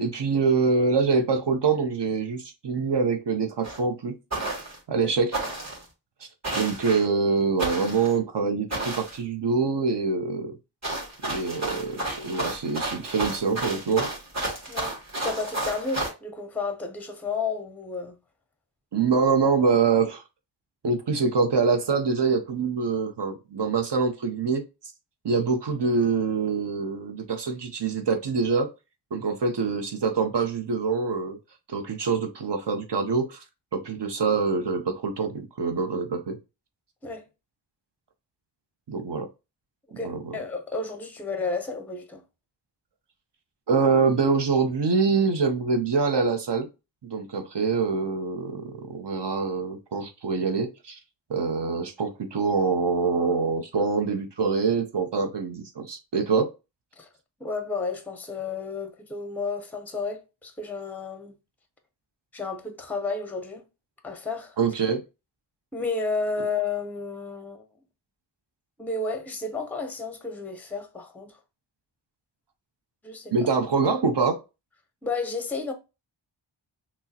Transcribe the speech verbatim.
Et puis euh, là, j'avais pas trop le temps, donc j'ai juste fini avec euh, des tractions en plus à l'échec. Donc euh, ouais, vraiment travailler toutes les parties du dos et, euh, et, euh, et voilà, c'est c'est une très bonne séance honnêtement. Ouais. T'as pas fait de cardio, du coup, enfin, t'as d'échauffement ou... euh, Non, non, bah pff, le truc c'est quand t'es à la salle, déjà il y a tout le monde, euh, enfin dans ma salle entre guillemets, il y a beaucoup de, de personnes qui utilisent les tapis déjà. Donc en fait, euh, si t'attends pas juste devant, euh, t'as aucune chance de pouvoir faire du cardio. En plus de ça, euh, j'avais pas trop le temps, donc euh, non, j'en ai pas fait. Ouais, Donc voilà. ok. Voilà, Et, voilà. euh, aujourd'hui, tu veux aller à la salle ou pas du tout? Euh, ben aujourd'hui, j'aimerais bien aller à la salle. Donc après, euh, on verra euh, quand je pourrai y aller. Euh, je pense plutôt en soit en début de soirée, soit en fin d'après-midi, je pense. Et toi? Ouais, pareil, je pense euh, plutôt moi fin de soirée, parce que j'ai un, j'ai un peu de travail aujourd'hui à faire. Ok. Mais, euh, mais ouais, je sais pas encore la séance que je vais faire par contre. Je sais Mais pas. t'as un programme ou pas? Bah, j'essaye d'en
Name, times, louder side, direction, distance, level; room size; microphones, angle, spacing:
voice 1, 0.0-4.1 4.9-5.3 6.5-10.5 11.2-14.1 18.9-20.2 20.8-24.6 25.2-28.7 29.1-31.4 31.7-33.4 33.7-36.4 38.9-39.3 39.9-40.3 43.7-46.7 47.0-51.0 51.3-56.5 64.6-65.0 73.3-74.4, right 4 dB, 60° right, 0.7 m, -25 dB
sound 1, 3.6-3.8 4.3-4.8 5.3-5.8 6.4-7.1 7.6-8.2 8.7-9.2 10.8-16.1, right 2 dB, 35° right, 1.9 m, -31 dB
voice 2, 14.7-18.2 37.0-37.2 40.0-42.2 57.0-57.1 57.4-61.3 62.3-63.6 64.0-64.6 65.7-67.7 68.8-71.4 73.0-73.3 75.0-75.7, left 4 dB, 5° left, 0.6 m, -32 dB
6.0 x 2.1 x 2.7 m
wide cardioid pair, 90°, 48 cm